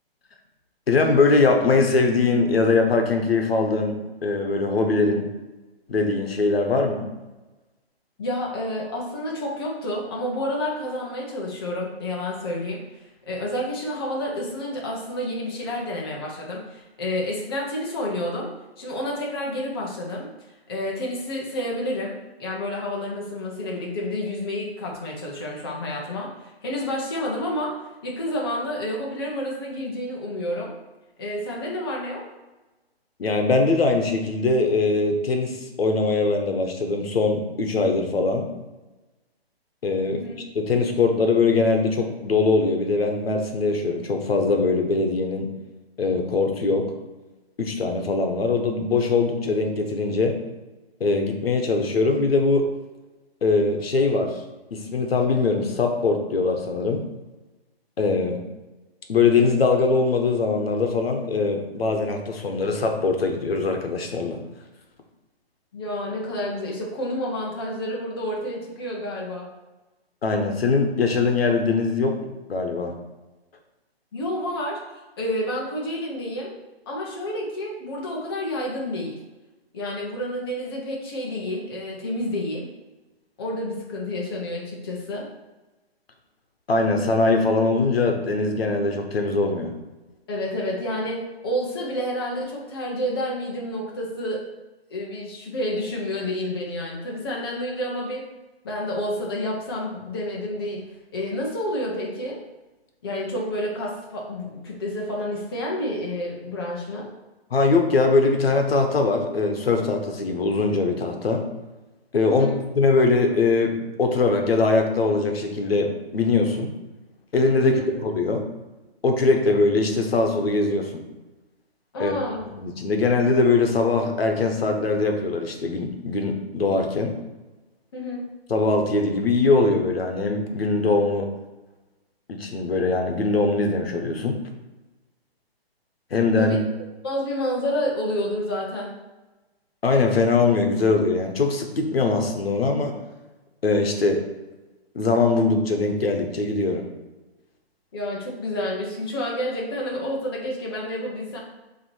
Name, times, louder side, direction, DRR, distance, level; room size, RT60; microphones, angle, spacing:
voice 1, 0.9-5.3 5.9-7.1 33.2-38.5 39.8-40.2 40.5-45.5 46.0-46.9 47.6-50.4 51.0-52.7 53.4-54.3 54.7-57.0 58.0-58.4 59.1-64.4 70.2-72.2 72.5-72.9 86.7-89.7 107.5-111.4 112.1-112.5 112.7-116.7 117.3-118.4 119.0-121.0 122.0-122.1 122.4-127.1 128.5-131.3 132.3-134.4 136.1-136.6 139.8-143.0 143.6-144.2 144.9-146.9, left 3 dB, 65° left, 4 dB, 1.2 m, -22 dB
voice 2, 8.2-18.5 18.8-20.3 20.7-27.7 28.0-30.7 31.2-32.3 40.1-40.4 65.7-69.5 74.1-76.5 76.9-79.2 79.7-82.7 83.4-85.3 90.3-94.5 94.9-98.2 98.6-100.8 101.1-102.4 103.0-107.1 112.3-112.6 117.6-117.9 121.9-122.4 127.9-128.2 136.4-136.6 137.0-138.9 147.9-151.4, left 1 dB, 25° left, -2 dB, 1.0 m, -29 dB
7.0 x 3.1 x 4.6 m, 1.1 s
hypercardioid pair, 170°, 32 cm